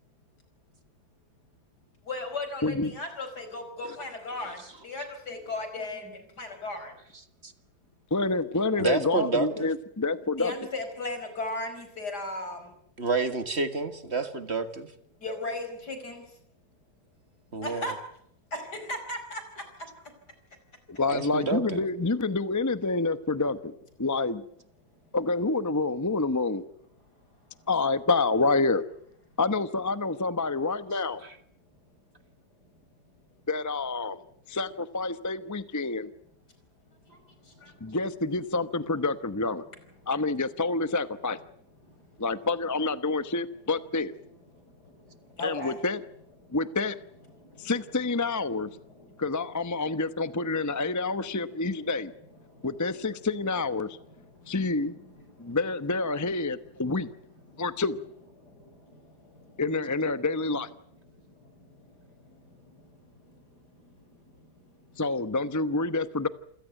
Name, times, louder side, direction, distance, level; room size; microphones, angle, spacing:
voice 1, 2.0-4.6 4.8-6.9 8.5-8.7 10.4-12.7 15.2-16.3 17.6-18.0 18.5-19.7 20.0-20.1 27.5-27.7 32.7-32.8 36.9-38.0 40.0-40.1 41.8-42.2 44.2-45.8 46.4-46.7 47.4-47.7 48.6-49.2 49.8-49.9 50.3-50.4 50.7-50.8 51.5-51.8 52.4-53.2 54.1-54.6 55.0-55.6 57.5-57.7 58.4-59.6 61.0-65.0, left 2 dB, 80° left, 5.4 m, -39 dB
voice 2, 8.1-10.5 20.9-23.7 24.0-24.4 25.1-26.6 27.7-28.8 29.4-31.2 33.5-34.2 34.5-36.1 37.8-39.6 40.1-41.4 42.2-44.1 45.4-46.0 46.5-46.9 47.6-48.7 49.2-52.1 52.6-54.0 54.5-54.9 55.4-57.1 57.6-58.0 59.6-60.7 65.0-66.3, left 3 dB, 15° left, 0.7 m, -28 dB
voice 3, 8.8-9.7 13.0-14.9 17.5-17.9 21.1-21.6, right 4 dB, 40° right, 1.9 m, -29 dB
28.5 x 16.5 x 9.1 m
omnidirectional pair, 1.7 m